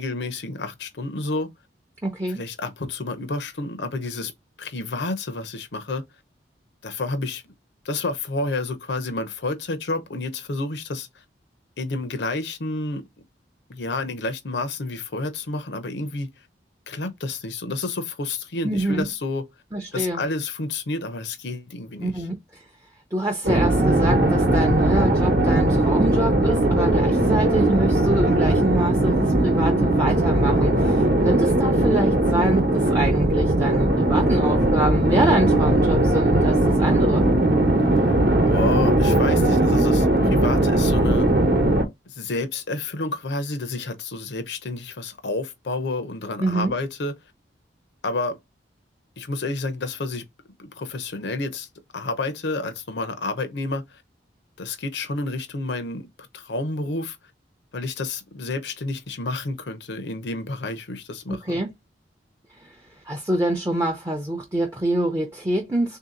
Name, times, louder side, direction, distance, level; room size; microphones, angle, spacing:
voice 1, 0.0-1.5 2.3-4.3 4.6-6.0 6.8-7.5 7.8-11.1 11.8-13.0 13.7-16.3 16.9-19.4 19.9-22.3 38.0-38.1 38.4-41.3 42.1-47.2 48.0-48.4 49.2-50.2 50.6-51.7 51.9-53.8 54.6-56.1 56.3-57.2 57.7-61.6, left 2 dB, 75° left, 0.7 m, -29 dB
voice 2, 2.0-2.4 18.6-19.1 19.7-20.2 22.0-22.6 23.1-37.2 46.4-46.7 61.4-61.7 62.6-62.8 63.1-66.0, right 1 dB, 15° right, 0.5 m, -26 dB
sound 1, 23.4-41.8, right 1 dB, 55° right, 0.9 m, -19 dB
3.5 x 2.8 x 3.7 m
head